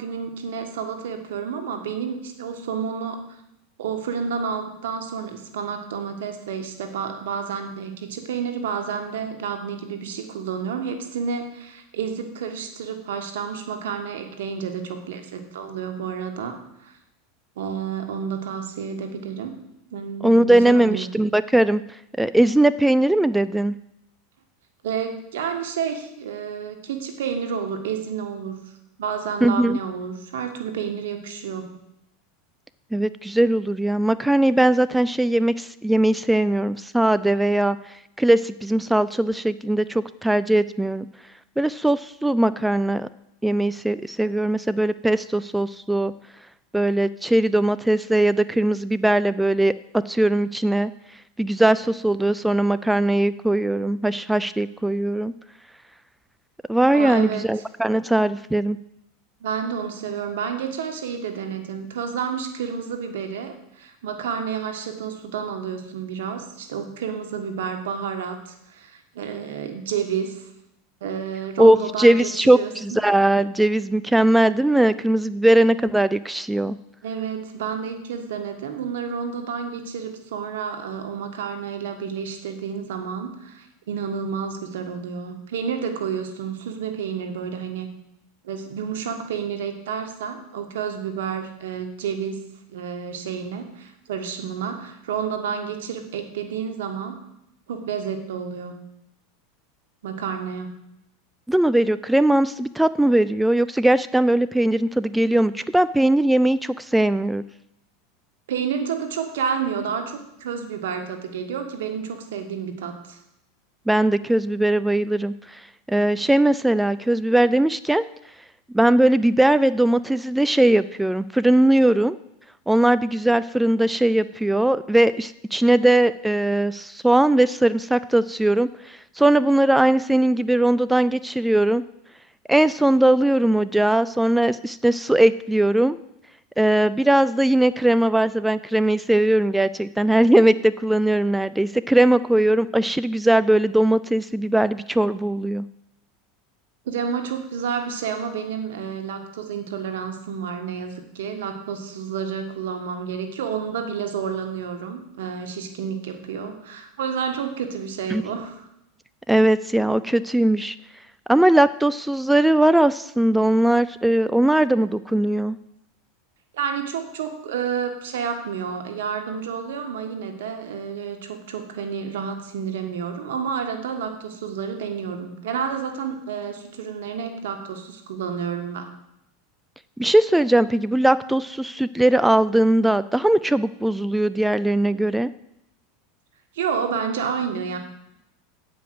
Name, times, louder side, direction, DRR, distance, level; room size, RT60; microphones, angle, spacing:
voice 1, 0.0-3.2 3.8-16.9 17.6-19.6 19.9-21.1 24.8-28.6 29.0-31.7 56.9-57.5 59.4-70.4 71.0-72.7 77.0-87.9 88.4-92.4 92.7-97.2 97.7-98.7 100.0-100.7 108.5-113.2 146.8-158.6 166.5-178.9 186.5-187.8, right 7 dB, 80° right, 6 dB, 1.5 m, -30 dB
voice 2, 20.2-21.8 22.2-23.8 29.4-29.8 32.9-37.8 38.2-41.1 41.6-43.1 43.4-46.1 46.7-50.9 51.4-55.3 56.7-58.8 71.6-76.7 101.5-107.4 113.9-115.6 115.9-118.0 118.7-122.2 122.7-131.8 132.5-136.0 136.6-145.6 158.1-158.2 159.3-160.8 161.3-165.6 180.0-185.3, right 1 dB, 5° right, 14 dB, 0.3 m, -19 dB
8.8 x 5.2 x 7.8 m, 0.81 s
hypercardioid pair, 110°, 0 cm